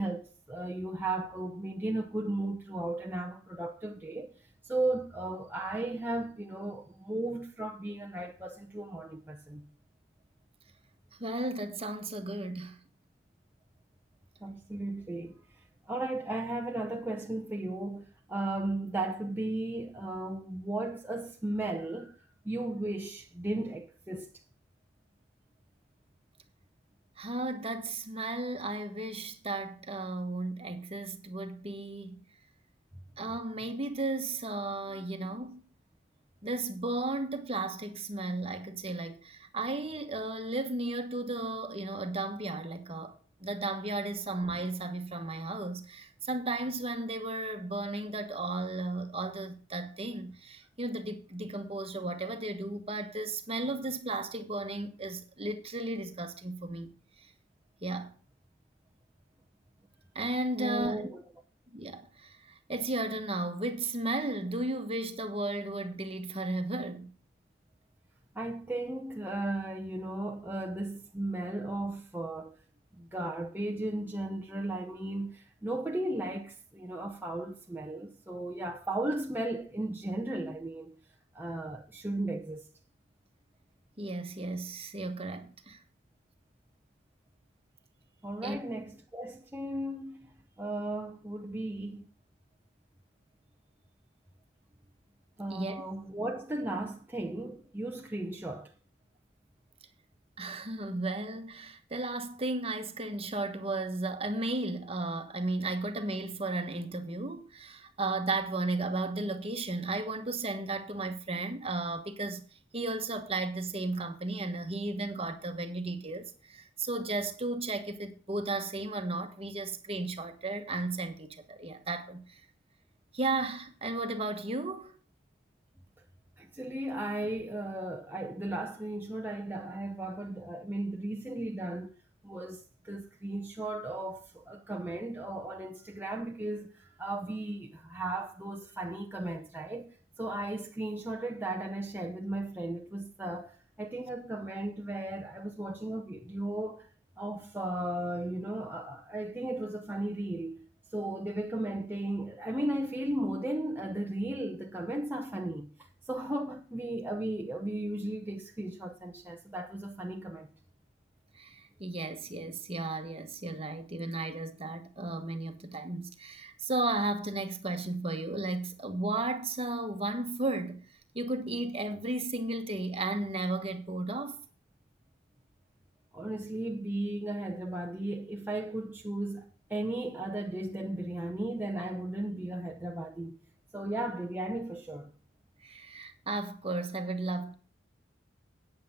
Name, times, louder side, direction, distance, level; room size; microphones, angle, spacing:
voice 1, 0.0-4.3 4.6-9.6 14.4-15.5 15.9-22.2 22.4-24.3 60.5-61.2 68.3-72.6 73.0-81.0 81.3-82.7 88.2-90.3 90.6-92.1 95.4-98.7 126.4-132.0 132.2-139.9 140.2-146.9 147.2-150.7 150.9-160.5 176.1-183.4 183.7-185.1, right 1 dB, 10° right, 0.8 m, -35 dB
voice 2, 11.2-12.8 27.2-32.2 33.2-35.6 36.4-56.9 57.8-58.1 60.1-61.0 61.7-67.1 84.0-85.8 88.4-88.6 95.5-95.8 100.4-112.4 112.7-122.4 123.1-124.9 161.3-170.8 171.1-174.4 185.6-187.5, right 2 dB, 30° right, 1.2 m, -34 dB
9.0 x 8.4 x 5.6 m
head